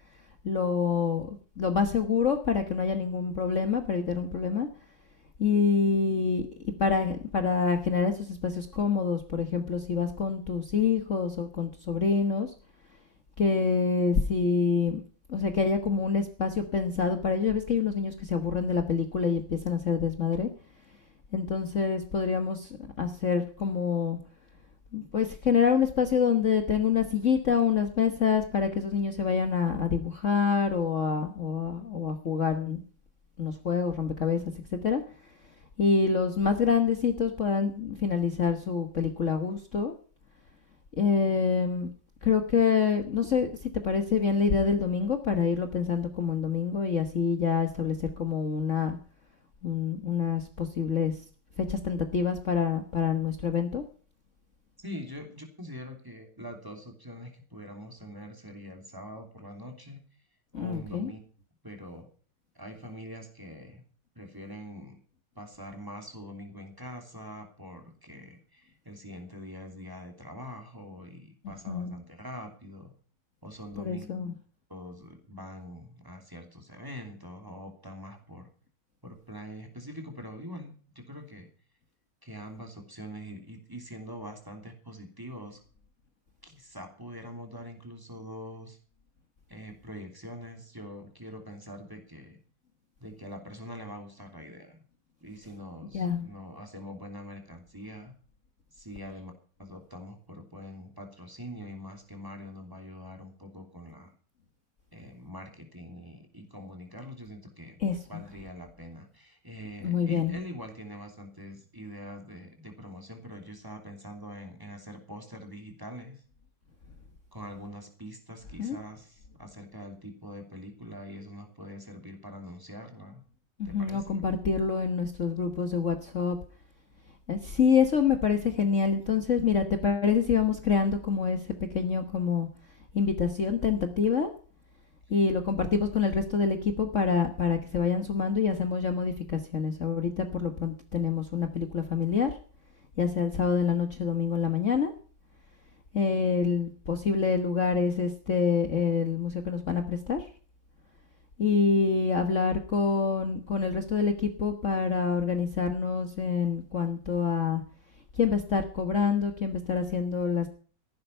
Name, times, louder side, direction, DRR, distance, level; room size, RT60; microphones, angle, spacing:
voice 1, 0.4-4.7 5.4-12.5 13.4-15.0 15.3-20.5 21.3-24.2 24.9-32.8 33.4-34.4 34.7-35.0 35.8-39.9 41.0-41.9 42.2-49.0 49.6-51.2 51.6-53.8 60.5-61.1 71.4-72.0 73.8-74.3 95.9-96.3 107.8-108.2 109.8-110.4 118.6-118.8 123.6-126.4 127.3-132.5 132.9-134.3 135.1-142.4 143.0-144.9 145.9-150.3 151.4-157.6 158.1-160.5, left 6 dB, 45° left, 6 dB, 1.5 m, -26 dB
voice 2, 54.8-60.0 60.5-61.2 61.6-62.1 62.5-63.8 64.1-65.0 65.3-72.9 73.4-74.1 74.7-78.5 79.0-81.5 82.2-85.6 86.4-88.8 89.5-92.4 93.0-94.8 95.2-98.1 98.7-99.3 99.6-104.1 104.9-116.2 117.3-123.2 123.6-124.3, equal, 10° right, 4 dB, 3.0 m, -44 dB
14.5 x 11.5 x 5.4 m, 0.42 s
omnidirectional pair, 2.0 m